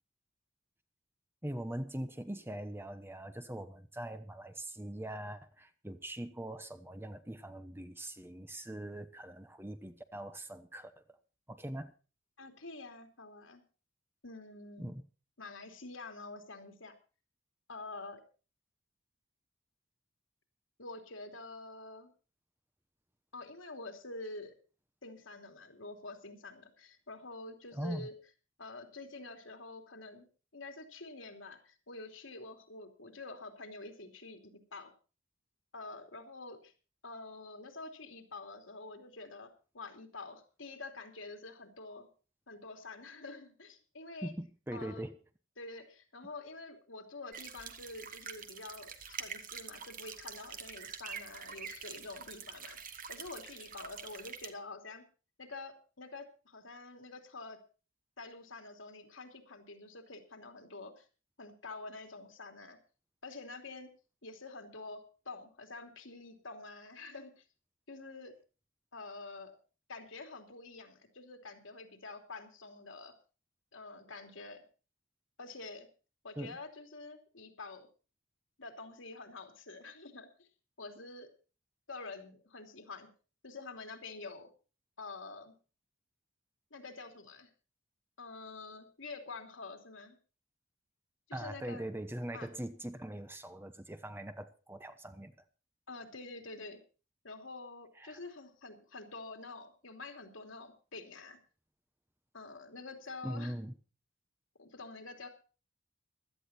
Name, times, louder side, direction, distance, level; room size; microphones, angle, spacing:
voice 1, 1.4-11.0 11.5-11.9 14.8-15.0 27.7-28.1 44.2-45.2 76.4-76.6 91.3-95.3 98.0-98.2 103.2-103.7, right 1 dB, 10° right, 1.0 m, -42 dB
voice 2, 12.4-13.6 14.2-14.9 15.4-16.9 17.7-18.2 20.8-22.1 23.3-24.5 25.0-28.1 28.6-30.3 30.5-34.9 35.7-36.7 37.0-42.1 42.5-44.3 44.7-45.1 45.6-55.0 55.4-57.6 58.2-61.1 61.4-62.8 63.2-63.9 64.2-67.4 67.9-68.3 68.9-69.5 69.9-73.1 73.7-74.6 75.4-75.9 76.2-77.9 78.6-80.5 80.8-81.3 81.9-83.1 83.4-84.5 85.0-85.5 86.7-87.5 88.2-90.2 91.3-91.9 92.3-92.5 95.9-96.8 97.2-101.4 102.3-103.5 104.6-105.3, left 3 dB, 80° left, 3.0 m, -47 dB
sound 1, 47.3-54.5, right 7 dB, 45° right, 1.5 m, -46 dB
16.5 x 12.5 x 4.3 m
head